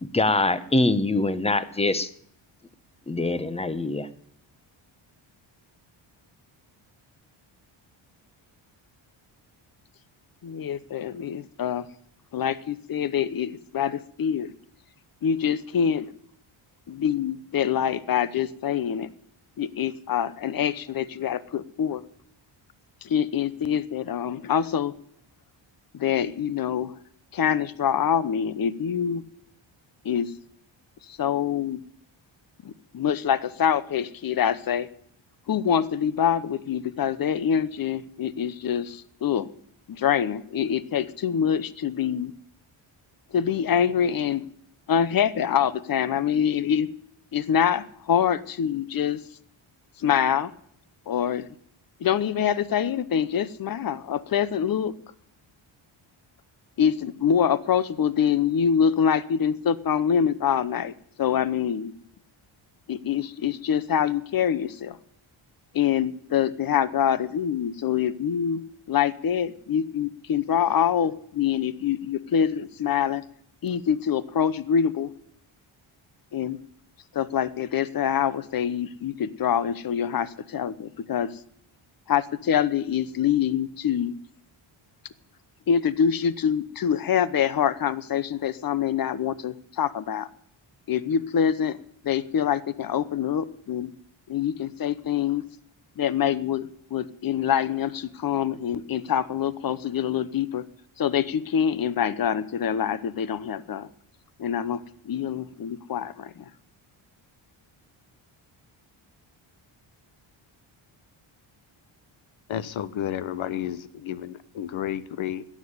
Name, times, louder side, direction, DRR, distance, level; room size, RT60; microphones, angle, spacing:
voice 1, 0.0-2.1 3.1-4.1, left 2 dB, 15° left, 14 dB, 0.9 m, -24 dB
voice 2, 10.4-11.9 12.3-14.5 15.2-16.1 16.9-19.1 19.6-22.0 23.0-24.9 25.9-26.9 27.3-29.2 30.0-30.3 31.0-31.8 32.6-34.9 35.5-39.5 39.9-42.3 43.3-44.4 44.9-46.9 47.3-49.2 50.0-50.5 51.1-51.5 52.0-54.9 56.8-61.9 62.9-65.0 65.7-68.6 68.9-73.2 73.6-75.1 76.3-76.6 77.1-81.4 82.1-84.1 85.7-90.3 90.9-91.8 92.0-93.9 94.3-95.4 96.0-100.6 101.0-103.9 104.4-106.5, left 8 dB, 45° left, 17 dB, 0.9 m, -25 dB
voice 3, 112.5-115.4, left 11 dB, 70° left, 16 dB, 1.1 m, -31 dB
16.5 x 7.5 x 9.5 m, 0.66 s
wide cardioid pair, 145°, 49 cm